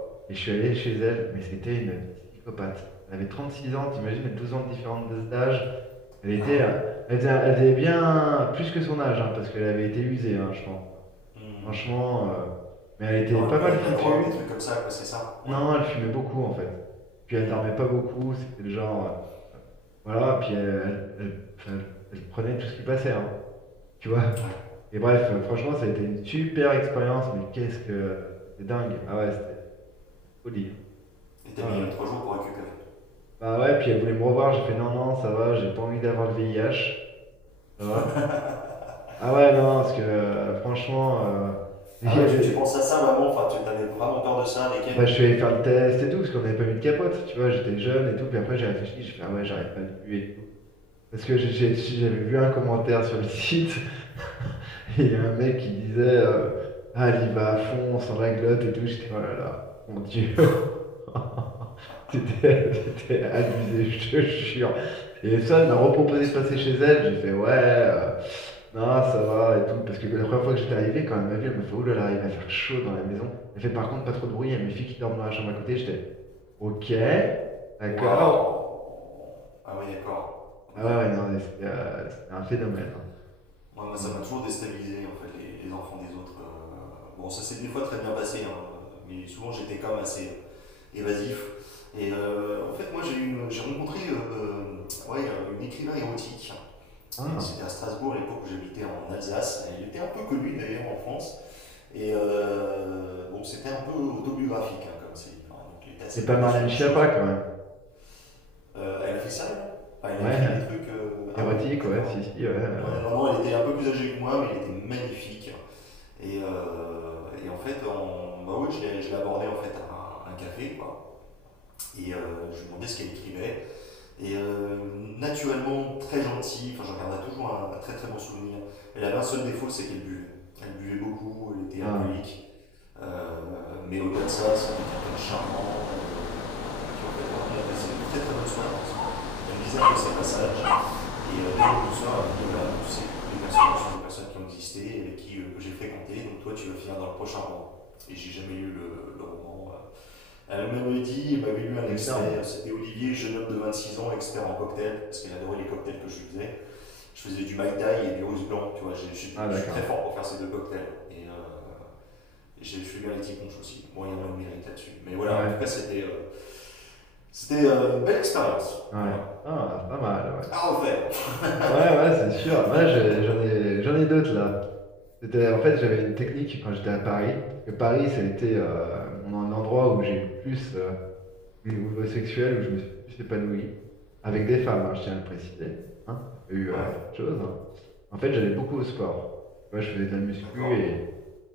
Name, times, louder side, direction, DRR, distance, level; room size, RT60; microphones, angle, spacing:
voice 1, 0.3-2.0 2.6-2.7 3.1-5.8 6.2-6.7 7.1-10.8 11.6-12.5 13.0-14.3 15.4-16.7 17.3-19.2 20.0-21.3 21.6-21.8 22.1-23.3 24.0-24.3 24.9-28.3 28.6-29.6 30.4-30.7 31.6-31.9 33.4-36.9 37.8-38.1 39.2-41.6 42.0-42.5 45.0-50.2 51.1-56.7 56.9-59.6 59.9-60.5 61.8-73.3 73.5-76.0 76.6-77.3 77.8-78.4 80.8-83.0 84.0-84.1 97.2-97.5 106.1-107.4 110.2-110.6 111.4-113.0 131.8-132.1 151.9-152.3 159.4-159.8 165.3-165.5 168.9-169.1 169.4-170.5 171.7-174.5 175.2-177.4 177.7-180.9 181.6-183.7 184.2-185.7 186.1-186.2 186.5-186.9 187.2-187.5 188.1-189.2 189.7-191.0, right 1 dB, 10° right, -4 dB, 0.6 m, -24 dB
voice 2, 6.3-6.7 11.4-11.8 13.3-15.7 17.3-17.6 24.4-24.5 31.4-32.7 37.8-39.4 42.0-45.0 60.3-60.6 61.9-62.2 63.3-63.6 66.4-66.7 77.9-79.3 79.6-80.2 80.9-81.0 83.8-90.4 90.9-96.6 97.2-107.0 108.1-108.2 108.7-109.7 110.0-112.1 112.8-120.9 121.9-130.3 130.6-132.3 133.0-139.0 139.4-147.6 148.1-161.7 162.6-166.9 167.3-169.2 170.5-172.0 172.3-173.0 186.7-186.9 190.4-190.8, left 3 dB, 85° left, -5 dB, 0.9 m, -31 dB
sound 1, 134.1-144.0, left 6 dB, 65° left, 0.4 m, -28 dB
4.9 x 3.4 x 2.9 m, 1.1 s
cardioid pair, 140°, 5 cm